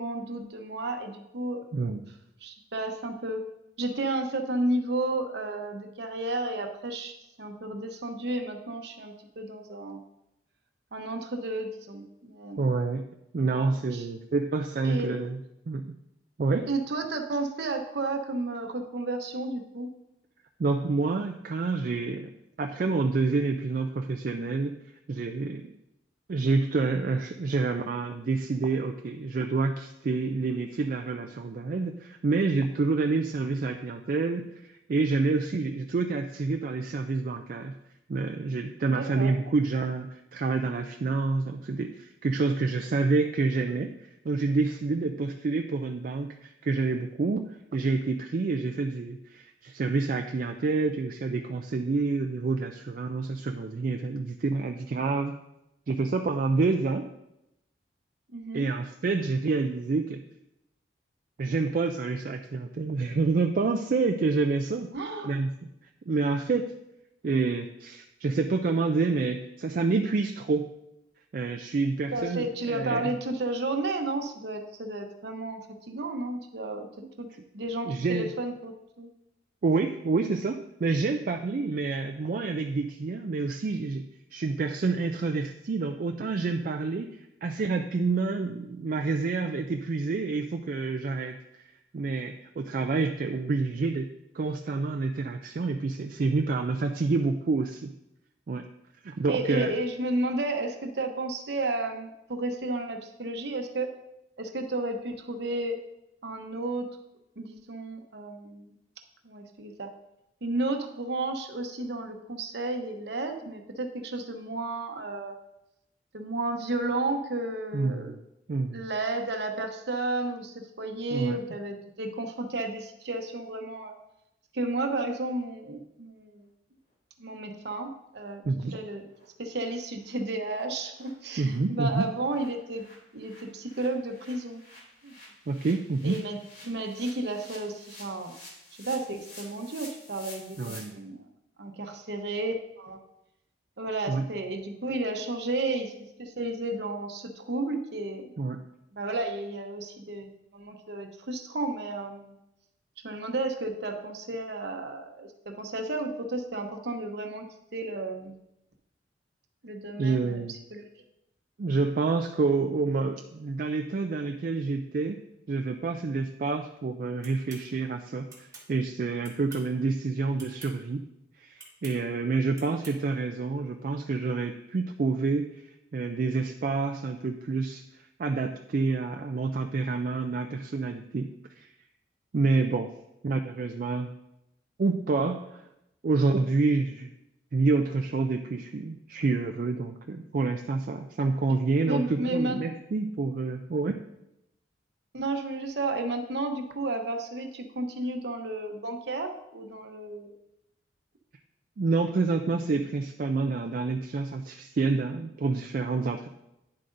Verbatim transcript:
en doute de moi et du coup, mmh. je sais pas, c'est un peu... J'étais à un certain niveau euh, de carrière et après, je suis un peu redescendu et maintenant, je suis un petit peu dans un, un entre-deux, disons. Mais... Ouais, non, c'est, c'est pas simple. Et, ouais. Et toi, t'as pensé à quoi comme euh, reconversion, du coup? Donc moi, quand j'ai... Après mon deuxième épuisement professionnel, j'ai... J'ai eu tout un, un, j'ai vraiment décidé, OK, je dois quitter les métiers de la relation d'aide, mais j'ai toujours aimé le service à la clientèle et j'aimais aussi, j'ai toujours été attiré par les services bancaires. Mais j'ai, dans ma famille, beaucoup de gens travaillent dans la finance, donc c'était quelque chose que je savais que j'aimais. Donc j'ai décidé de postuler pour une banque que j'aimais beaucoup et j'ai été pris et j'ai fait du, du service à la clientèle, j'ai aussi à des conseillers au niveau de l'assurance, assurance vie, invalidité, maladie grave. J'ai fait ça pendant deux ans mm-hmm. et en fait, j'ai réalisé que j'aime pas le service à la clientèle. Je pensais que j'aimais ça, mais, mais en fait, euh, je sais pas comment dire, mais ça, ça m'épuise trop. Euh, je suis une personne... Fait, tu dois euh, parler toute la journée, non? Ça doit être, ça doit être vraiment fatigant, non? Tu dois peut-être tout, des gens qui téléphonent pour tout. Oui, oui, c'est ça. Mais j'aime parler, mais euh, moins avec des clients, mais aussi... J'ai, Je suis une personne introvertie, donc autant j'aime parler, assez rapidement, ma réserve est épuisée et il faut que j'arrête. Mais au travail, j'étais obligé d'être constamment en interaction et puis c'est, c'est venu par me fatiguer beaucoup aussi. Ouais. Donc, et, euh... et, et je me demandais, est-ce que tu as pensé, à, pour rester dans la psychologie, est-ce que est-ce que tu aurais pu trouver un autre, disons, euh, comment expliquer ça? Une autre branche aussi dans le conseil et l'aide, mais peut-être quelque chose de moins, euh, de moins violent que mmh. l'aide à la personne ou ce foyer ouais. où tu avais été confronté à des situations vraiment... Parce que moi, par exemple, mon, mon médecin, euh, mmh. qui est le spécialiste du T D A H, mmh. ben, avant, il était, il était psychologue de prison. Okay. Mmh. Et il m'a, il m'a dit qu'il a fait aussi... Enfin, je sais pas, c'est extrêmement dur, tu parles avec des personnes ouais. incarcérées. Enfin, voilà, ouais. c'était, et du coup, il a changé, et il s'est spécialisé dans ce trouble qui est... Ouais. Bah voilà, il y, y a aussi des moments qui doivent être frustrants, mais euh, je me demandais, est-ce que tu as pensé à, est-ce que tu as pensé à ça, ou pour toi, c'était important de vraiment quitter le, le domaine je, psychologique? Je pense qu'au au, dans l'état dans lequel j'étais, je n'avais pas assez d'espace pour euh, réfléchir à ça. Et c'est un peu comme une décision de survie. Et, euh, mais je pense que tu as raison. Je pense que j'aurais pu trouver euh, des espaces un peu plus adaptés à, à mon tempérament, ma personnalité. Mais bon, malheureusement, ou pas, aujourd'hui, je vis autre chose et puis je suis, je suis heureux. Donc, euh, pour l'instant, ça, ça me convient. Donc, donc mais ma... merci pour... Euh, ouais. Non, je voulais juste savoir. Et maintenant, du coup, à Varsovie, tu continues dans le bancaire ou dans le... Non, présentement, c'est principalement dans, dans l'intelligence artificielle dans, pour différentes entreprises.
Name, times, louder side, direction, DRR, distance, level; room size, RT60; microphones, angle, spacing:
voice 1, 0.0-1.6 2.4-3.4 3.8-10.0 10.9-12.7 13.4-14.1 14.8-15.2 16.7-19.9 38.9-39.3 58.3-58.7 64.9-65.3 72.1-75.6 75.9-76.9 77.2-77.3 77.5-79.1 99.3-103.9 104.4-105.8 106.2-106.9 107.4-108.7 109.2-109.9 110.4-115.4 116.1-118.2 118.7-124.0 124.5-126.5 127.2-128.4 128.7-129.1 129.4-132.9 133.1-134.6 135.0-135.2 136.0-136.4 136.6-138.3 138.8-141.3 141.6-143.0 143.8-145.9 146.2-148.3 148.9-152.4 153.0-157.5 157.7-158.3 159.6-160.9 191.9-192.6 195.1-200.3, right 2 dB, 70° right, 5 dB, 0.9 m, -32 dB
voice 2, 1.7-2.1 12.6-13.1 13.3-15.4 15.7-15.9 16.4-16.7 20.6-22.3 22.6-24.8 25.1-25.7 26.3-37.7 38.1-47.4 47.7-55.3 55.9-57.1 58.5-60.2 61.4-64.9 65.2-65.5 66.1-66.7 67.2-70.7 71.3-73.1 77.8-78.3 79.6-84.0 84.3-94.1 94.3-97.9 98.5-98.7 99.0-99.7 117.7-118.2 118.5-118.8 121.1-121.4 128.4-128.8 131.4-132.0 135.5-136.2 140.6-140.9 144.1-144.3 148.4-148.6 160.0-160.6 161.6-165.2 165.5-171.0 171.4-175.5 175.9-177.8 178.2-181.3 181.6-181.7 182.3-182.9 183.2-184.1 184.8-185.6 186.0-187.1 187.5-194.0 201.8-206.3, right 3 dB, 50° right, 5 dB, 0.4 m, -28 dB
sound 1, 127.8-127.9 128.2-128.3 128.7-128.8 129.1-129.2 129.6-129.7 130.0-130.2 130.5-130.6 130.9-140.8, left 2 dB, 90° left, 3.3 m, -50 dB
sound 2, 167.2-167.6 168.3-168.7 169.2-169.7 170.3-170.7 171.6-172.0 172.5-173.0, right 3 dB, 20° right, 1.7 m, -47 dB
9.8 x 7.6 x 2.6 m, 0.86 s
head